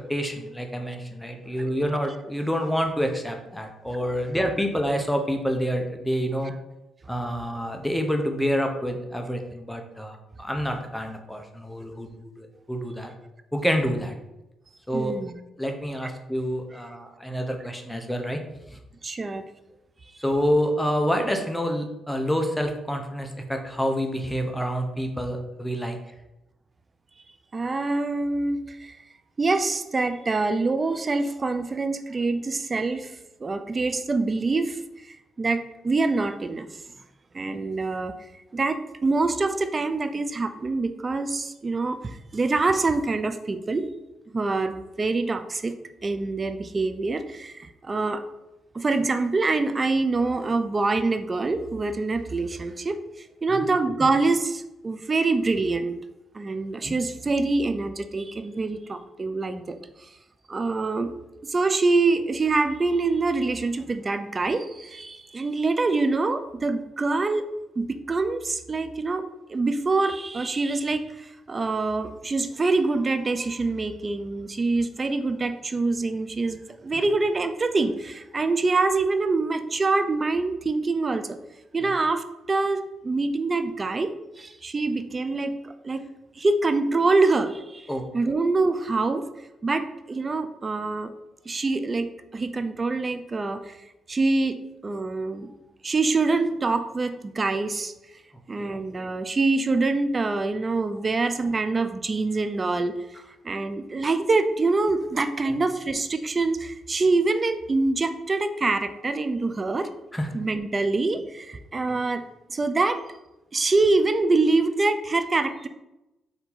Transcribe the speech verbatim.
expectation, like I mentioned, right? You you're not you don't want to accept that. Or there are people, I saw people, they are they you know uh they able to bear up with everything, but uh, I'm not the kind of person who who who do, who do that, who can do that. So Hmm. let me ask you uh, another question as well, right? Sure. So, uh, why does you know l- uh, low self confidence affect how we behave around people we like? Um, yes, that uh, low self confidence creates the self uh, creates the belief that we are not enough, and uh, that most of the time that is happening because you know there are some kind of people who are very toxic in their behavior. Uh, for example, I, I know a boy and a girl who are in a relationship. You know, the girl is very brilliant and she is very energetic and very talkative like that. Um, so she she had been in the relationship with that guy, and later you know the girl becomes like you know before uh, she was like uh, she's very good at decision making, she is very good at choosing, she is very good at everything, and she has even a matured mind thinking also. You know, after meeting that guy, she became like like he controlled her. I Okay. don't know how, but you know, uh, she like he controlled like uh, she um she shouldn't talk with guys, Okay. and uh, she shouldn't uh, you know wear some kind of jeans and all, and like that you know that kind of restrictions. She even injected a character into her mentally, uh, so that she even believed that her character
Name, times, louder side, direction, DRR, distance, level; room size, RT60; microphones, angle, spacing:
voice 1, 0.1-6.5 7.1-12.1 12.4-13.1 13.5-14.2 14.9-15.2 15.6-18.4 18.7-18.8 20.2-26.0 53.5-53.7 56.8-57.0 77.0-77.1 81.8-81.9 87.9-88.0 98.6-98.7 105.5-105.6 110.1-110.3 111.9-112.0, equal, 5° left, 4 dB, 0.6 m, -27 dB
voice 2, 14.9-15.4 19.0-19.4 27.5-29.0 29.4-36.7 37.3-38.1 38.5-43.9 44.3-45.7 46.0-48.2 48.7-56.0 56.3-59.8 60.5-61.1 61.4-67.4 67.8-69.2 69.5-81.4 81.7-84.1 84.4-86.0 86.4-89.2 89.6-91.1 91.5-93.8 94.1-95.5 95.8-97.9 98.5-103.0 103.4-109.9 110.3-112.2 112.5-113.0 113.5-115.7, right 3 dB, 30° right, 10 dB, 0.4 m, -25 dB
4.4 x 2.7 x 4.0 m, 0.95 s
cardioid pair, 90°, 0 cm